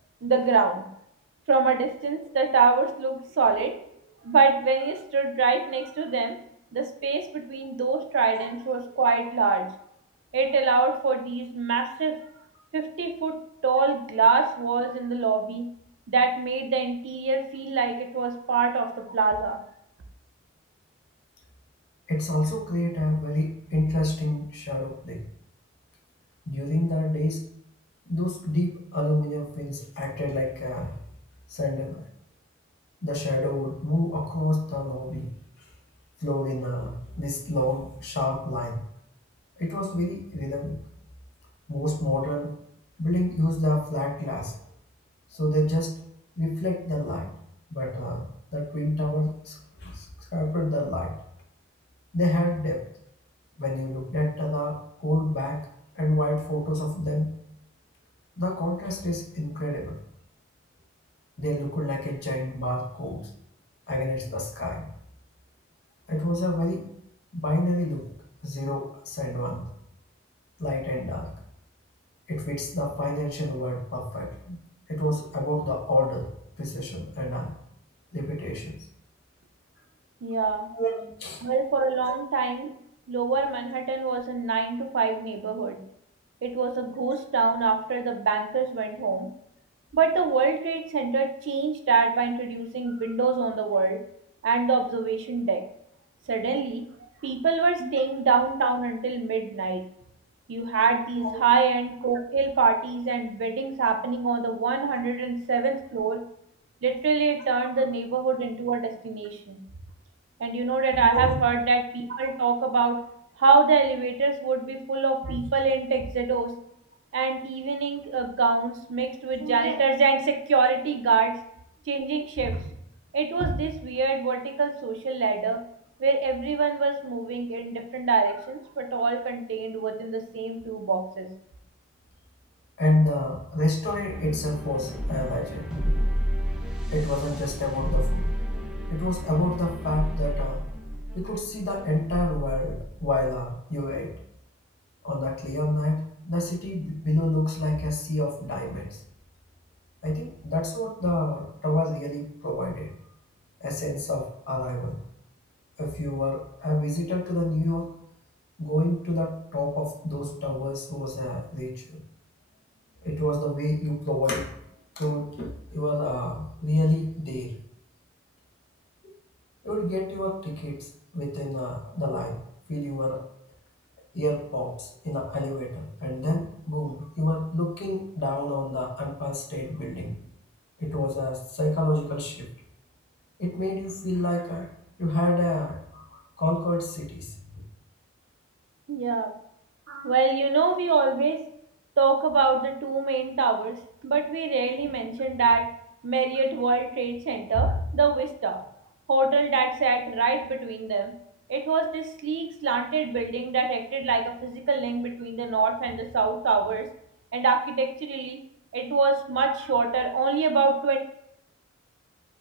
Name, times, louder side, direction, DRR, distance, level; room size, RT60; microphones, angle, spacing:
voice 1, 0.2-0.9 1.5-3.8 4.2-6.4 6.7-9.7 10.3-12.2 12.7-15.6 16.1-19.6 80.2-80.7 81.4-82.7 83.1-85.8 86.4-89.3 89.9-94.0 94.4-95.6 96.3-96.9 97.2-99.9 100.5-106.2 106.8-109.6 110.4-113.0 113.4-116.5 117.1-121.4 121.9-122.7 123.1-125.6 126.0-131.3 188.9-189.3 189.9-191.4 192.0-195.7 196.0-198.6 199.1-201.1 201.5-206.9 207.3-208.4 208.7-211.0, right 4 dB, 80° right, 6 dB, 0.4 m, -24 dB
voice 2, 22.1-25.2 26.5-27.4 28.1-31.0 31.5-32.0 33.0-35.3 36.2-38.9 39.6-40.8 41.7-42.6 43.0-44.6 45.3-46.0 46.4-47.3 47.7-48.3 48.5-51.2 52.1-52.9 53.6-55.7 55.9-57.4 58.4-60.0 61.4-63.3 63.9-64.9 66.1-66.9 67.3-68.1 68.4-69.7 70.6-71.3 72.3-74.6 74.9-77.6 78.1-78.8 80.7-81.4 82.1-82.2 93.0-93.1 97.8-97.9 101.1-101.4 111.0-111.3 132.8-135.7 136.9-138.3 138.9-140.7 141.1-144.1 145.0-149.0 150.0-152.9 153.6-155.0 155.8-157.9 158.6-162.0 163.0-164.5 165.0-167.6 169.0-169.1 169.6-172.4 172.7-173.2 174.1-180.2 180.8-182.5 183.4-184.7 185.0-187.3, left 1 dB, 60° left, 1 dB, 0.7 m, -28 dB
sound 1, 134.1-143.5, equal, 5° right, 0.3 m, -30 dB
4.4 x 2.0 x 2.4 m, 0.73 s
head